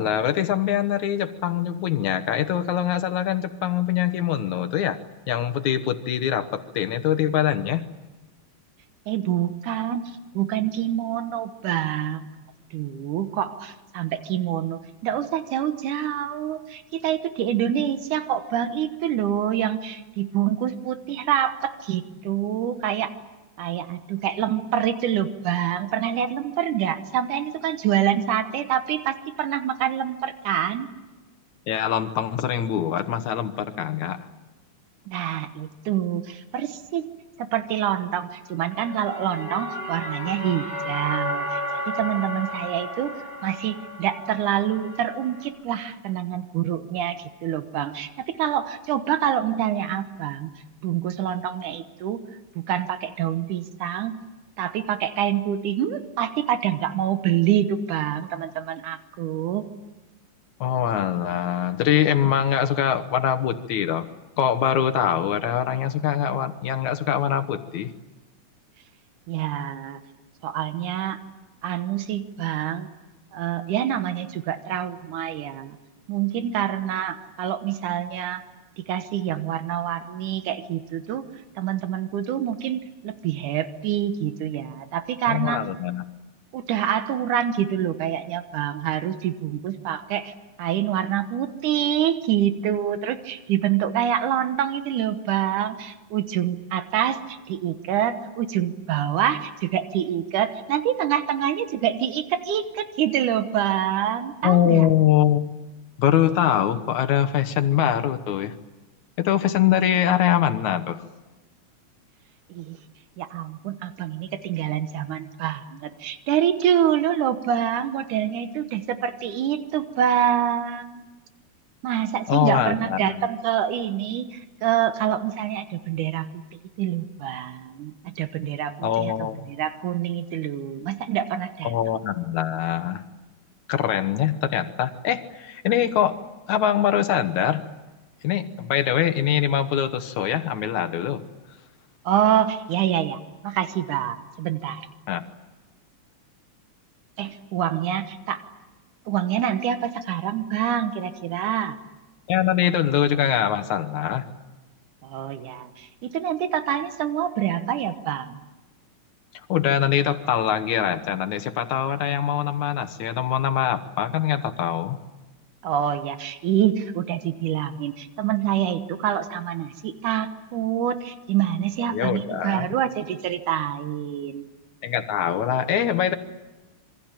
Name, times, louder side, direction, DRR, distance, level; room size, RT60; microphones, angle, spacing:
voice 1, 0.0-5.0 5.3-7.8 31.7-34.3 60.6-64.1 64.4-67.9 85.3-86.0 104.4-105.4 106.0-108.5 109.2-111.0 122.3-123.3 128.8-129.4 131.6-133.0 133.7-136.2 136.5-137.6 138.2-141.2 145.1-145.2 152.3-154.3 159.5-165.0 171.9-172.7 174.8-176.2, left 10 dB, 75° left, 8 dB, 2.5 m, -23 dB
voice 2, 9.1-12.3 12.7-23.1 23.6-30.9 35.1-37.1 37.4-41.6 41.9-43.1 43.4-50.5 50.8-52.3 52.6-54.2 54.6-59.7 69.3-70.0 70.4-71.2 71.6-72.9 73.3-75.8 76.1-78.5 78.8-81.2 81.6-85.6 86.5-90.3 90.6-104.9 112.5-112.8 113.2-121.0 121.8-129.1 129.5-131.7 142.1-144.9 147.2-148.4 149.1-151.8 155.0-158.4 165.6-174.4, right 10 dB, 90° right, 10 dB, 2.6 m, -26 dB
sound 1, 38.5-45.5, equal, 10° left, 6.1 m, -33 dB
27.0 x 23.0 x 9.0 m, 1.1 s
omnidirectional pair, 3.5 m